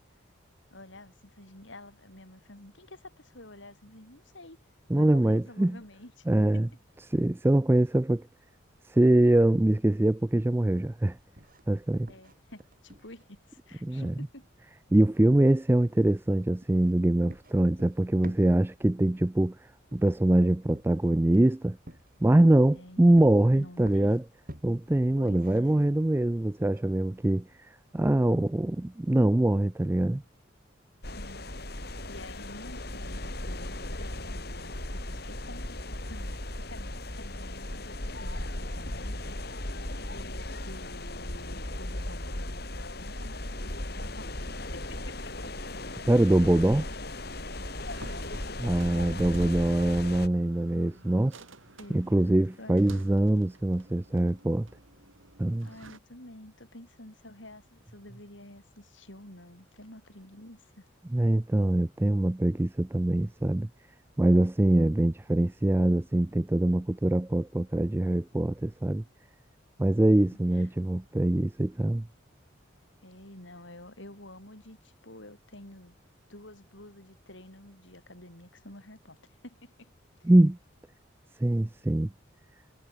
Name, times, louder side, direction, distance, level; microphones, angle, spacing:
voice 1, 0.7-4.6 4.9-6.2 6.5-6.6 7.0-7.1 12.1-14.5 22.7-24.2 25.2-25.9 31.1-31.8 32.1-39.6 40.0-44.3 44.7-45.5 45.8-46.3 47.9-48.2 48.9-50.0 51.8-53.1 55.6-60.9 70.0-71.0 73.0-76.0 76.3-79.9 80.2-80.3, left 1 dB, 70° left, 6.7 m, -49 dB
voice 2, 4.9-5.8 6.3-6.7 7.1-8.2 8.9-11.2 11.7-12.1 13.8-14.1 14.9-19.5 19.9-21.8 22.2-24.2 24.6-27.5 27.9-30.2 46.1-46.9 48.6-51.4 51.9-54.7 55.4-55.7 61.1-63.7 64.2-69.0 69.8-72.1 80.2-80.6 81.4-82.1, right 1 dB, 10° right, 0.3 m, -23 dB
sound 1, 9.7-26.8, equal, 45° right, 7.2 m, -51 dB
sound 2, 31.0-50.3, left 1 dB, 50° left, 4.5 m, -37 dB
sound 3, 45.4-56.0, right 2 dB, 80° right, 4.5 m, -52 dB
head